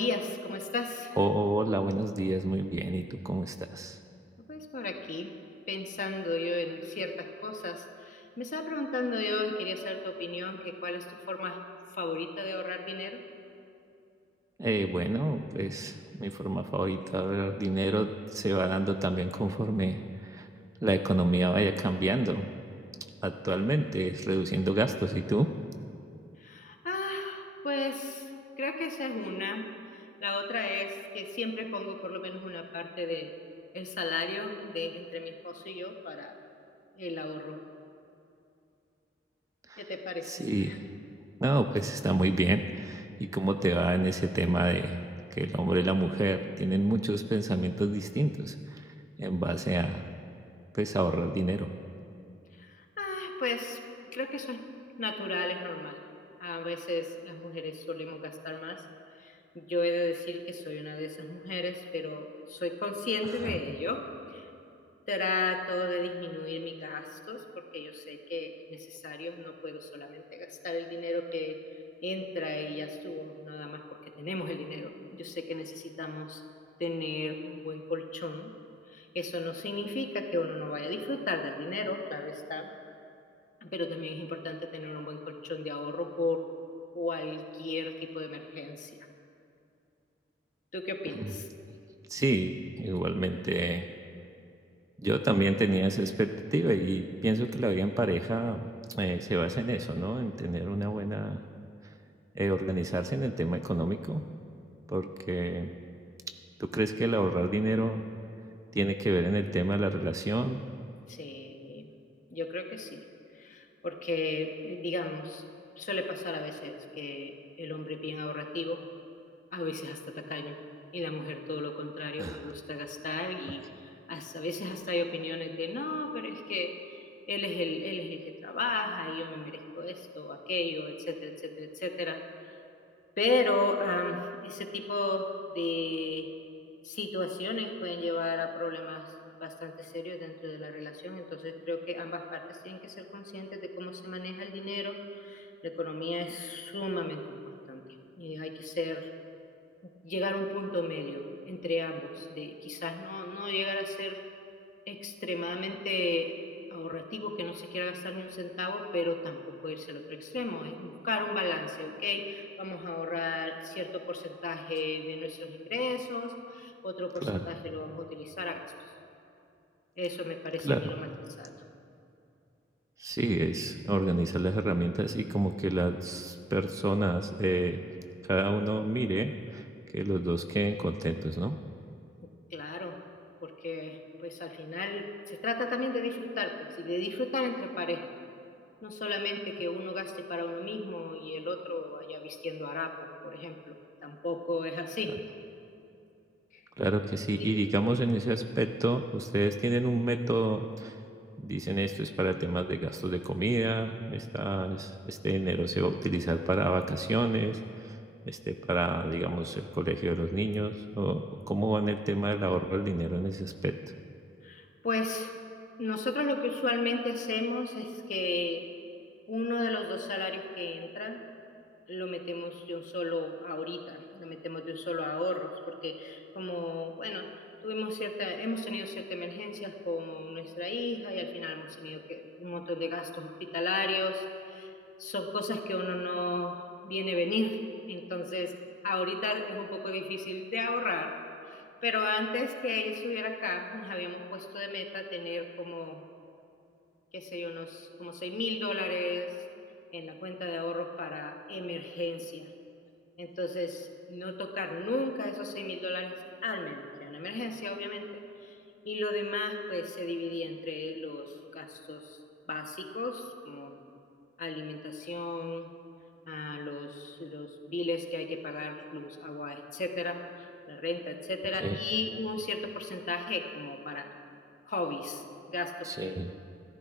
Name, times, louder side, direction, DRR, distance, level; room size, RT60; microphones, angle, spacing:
voice 1, 0.0-1.2 4.5-5.3 5.7-11.6 12.0-13.2 23.5-23.6 24.3-24.4 26.4-28.3 28.6-29.7 30.0-33.3 33.7-36.3 37.0-37.6 39.8-40.8 52.6-53.8 54.1-54.6 55.0-56.0 56.4-58.8 59.2-64.0 64.3-64.5 65.1-67.4 67.7-71.6 72.0-76.4 76.8-78.5 78.9-82.7 83.6-86.4 86.9-88.9 90.7-91.5 111.1-111.9 112.3-113.0 113.4-115.4 115.8-118.8 119.5-120.6 120.9-126.7 127.3-132.5 133.2-135.3 135.5-136.3 136.8-139.1 139.4-147.4 147.7-147.8 148.2-149.1 150.0-154.2 154.9-156.3 156.7-168.6 170.0-171.1 171.4-171.5 182.5-183.0 183.4-188.1 188.8-193.8 194.0-195.1 196.5-196.6 197.3-197.5 212.4-212.6 214.4-215.3 215.8-218.6 219.3-221.2 221.9-227.3 227.6-234.7 235.0-237.6 237.9-238.5 238.8-241.2 241.5-246.0 247.1-249.3 249.9-252.5 253.2-256.1 256.4-258.6 258.8-262.2 262.5-263.8 264.4-265.7 266.3-270.2 270.7-274.1 274.7-276.2, left 2 dB, 45° left, 5 dB, 0.9 m, -34 dB
voice 2, 1.2-4.0 14.6-20.5 20.8-22.5 23.2-25.5 39.7-39.8 40.3-40.7 41.4-45.0 45.3-48.9 49.2-50.1 50.7-51.7 63.4-63.6 91.2-91.3 92.1-93.8 95.0-98.6 98.9-101.4 102.4-104.2 104.9-105.7 106.6-108.0 108.7-110.6 122.2-122.4 167.2-167.5 170.6-170.8 173.0-177.8 178.3-179.6 179.9-181.6 196.8-201.0 201.4-208.0 208.3-213.8 271.6-271.7 275.8-276.3, right 1 dB, 20° right, 8 dB, 0.4 m, -29 dB
25.5 x 13.5 x 2.4 m, 2.5 s
head